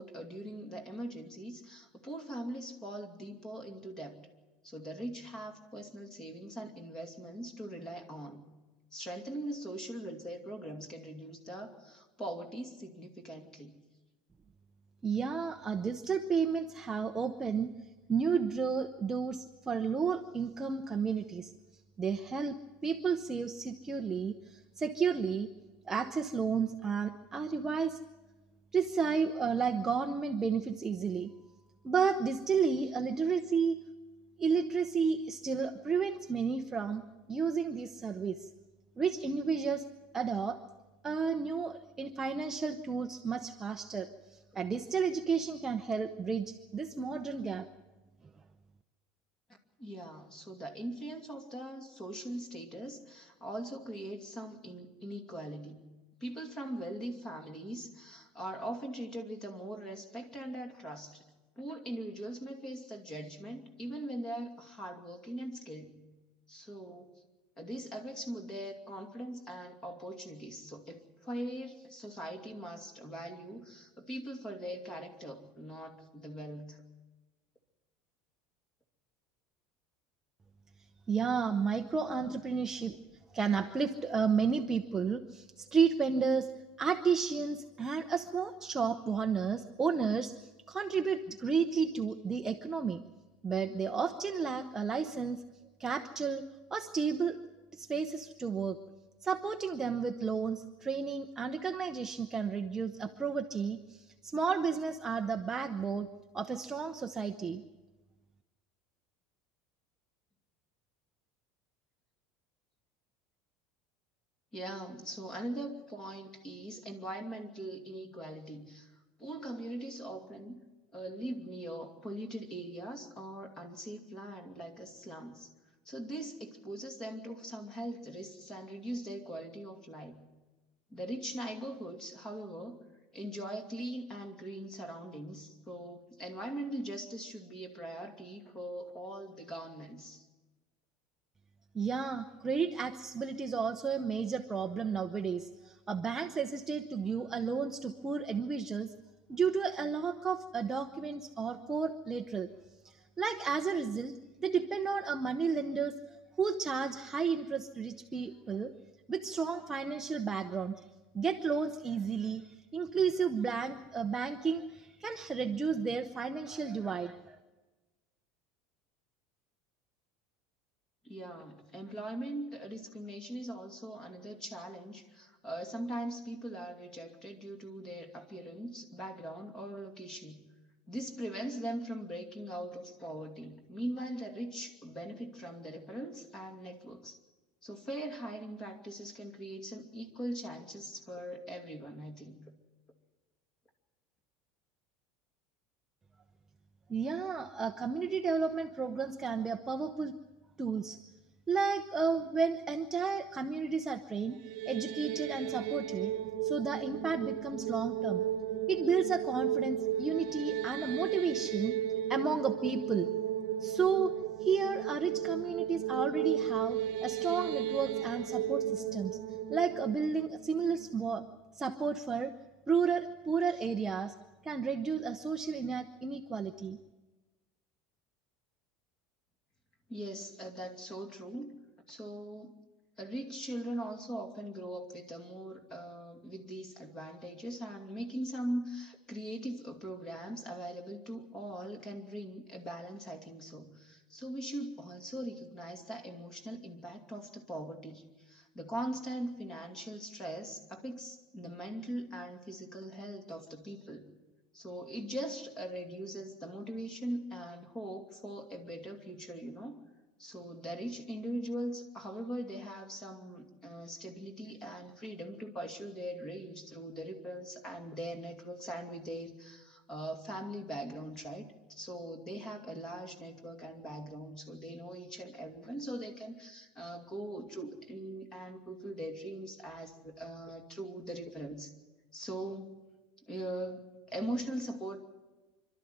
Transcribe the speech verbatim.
uh, during the emergencies, poor families fall deeper into debt. So the rich have personal savings and investments to rely on. Strengthening the social welfare programs can reduce the poverty significantly. Yeah, uh, digital payments have opened new dro- doors for lower income communities. They help people save securely, securely access loans and uh, revise receive uh, like government benefits easily. But digitally, uh, literacy illiteracy still prevents many from using this service. Rich individuals adopt uh, new in financial tools much faster. A digital education can help bridge this modern gap. Yeah, so the influence of the social status also creates some in- inequality. People from wealthy families are often treated with a more respect and a trust. Poor individuals may face the judgment even when they are hardworking and skilled. So uh, this affects mo- their confidence and opportunities. So a fair society must value people for their character, not the wealth. Yeah, micro entrepreneurship can uplift uh, many people. Street vendors, artisans, and a small shop owners, owners contribute greatly to the economy, but they often lack a license, capital, or stable spaces to work. Supporting them with loans, training, and recognition can reduce a poverty. Small business are the backbone of a strong society. Yeah, so another point is environmental inequality. Poor communities often uh, live near polluted areas or unsafe land like uh, slums. So this exposes them to some health risks and reduce their quality of life. The rich neighborhoods, however, enjoy clean and green surroundings. So environmental justice should be a priority for all the governments. Yeah, credit accessibility is also a major problem nowadays. A banks hesitate to give a loans to poor individuals due to a lack of uh, documents or collateral. Like as a result, they depend on a money lenders who charge high interest. Rich people with strong financial backgrounds get loans easily. Inclusive blank, uh, banking can reduce their financial divide. Yeah, employment discrimination is also another challenge. Uh, sometimes people are rejected due to their appearance, background, or location. This prevents them from breaking out of poverty. Meanwhile, the rich benefit from the referrals and networks. So, fair hiring practices can create some equal chances for everyone, I think. Yeah, uh, community development programs can be a powerful tools. Like uh, when entire communities are trained, educated, and supported, so the impact becomes long term. It builds a confidence, unity, and a motivation among the people. So here, our rich communities already have a strong networks and support systems, like uh, building a similar small support for rural poorer areas can reduce a social ine- inequality. Yes, uh, that's so true. So, uh, rich children also often grow up with a more uh, with these advantages, and making some creative uh, programs available to all can bring a balance. I think so. So, we should also recognize the emotional impact of the poverty. The constant financial stress affects the mental and physical health of the people. So, it just uh, reduces the motivation and hope for a better future, you know. So the rich individuals, however, they have some uh, stability and freedom to pursue their dreams through the referrals and their networks and with their uh, family background, right? So they have a large network and background, so they know each and everyone, so they can uh, go through in, and fulfill their dreams as uh, through the referrals. So uh, emotional support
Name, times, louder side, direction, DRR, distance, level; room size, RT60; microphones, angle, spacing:
voice 1, 0.0-4.2 4.6-8.5 8.9-13.7 49.8-55.8 56.2-61.2 61.6-66.0 66.5-67.1 67.6-76.8 114.5-118.9 119.2-120.6 120.9-125.5 125.9-130.2 130.9-132.8 133.1-140.3 171.0-180.5 180.9-187.2 187.6-192.4 229.9-231.5 231.9-232.5 233.0-254.1 254.5-259.8 260.2-281.7 282.1-282.7 283.3-285.0, right 1 dB, 15° left, 5 dB, 2.6 m, -41 dB
voice 2, 15.0-17.7 18.1-21.5 22.0-22.6 22.8-25.5 25.9-28.0 28.7-31.3 31.8-33.8 34.4-37.0 37.3-38.5 39.0-39.8 40.1-40.6 41.0-47.7 81.1-83.0 83.3-86.5 86.8-93.0 93.4-95.4 95.8-96.4 96.7-97.4 97.7-98.8 99.2-106.1 106.3-107.6 141.7-148.9 149.3-152.5 152.8-158.7 159.1-160.8 161.1-162.4 162.7-167.4 196.9-200.1 200.6-201.0 201.5-204.4 204.7-206.1 206.4-208.2 208.7-211.8 212.1-213.1 213.6-214.1 214.4-219.2 219.5-221.3 221.5-222.3 222.7-224.1 224.4-226.8, right 5 dB, 15° right, 5 dB, 0.7 m, -32 dB
sound 1, 204.3-221.4, right 11 dB, 65° right, 1.1 m, -35 dB
26.5 x 13.0 x 9.4 m, 1.2 s
cardioid pair, 170°, 4 cm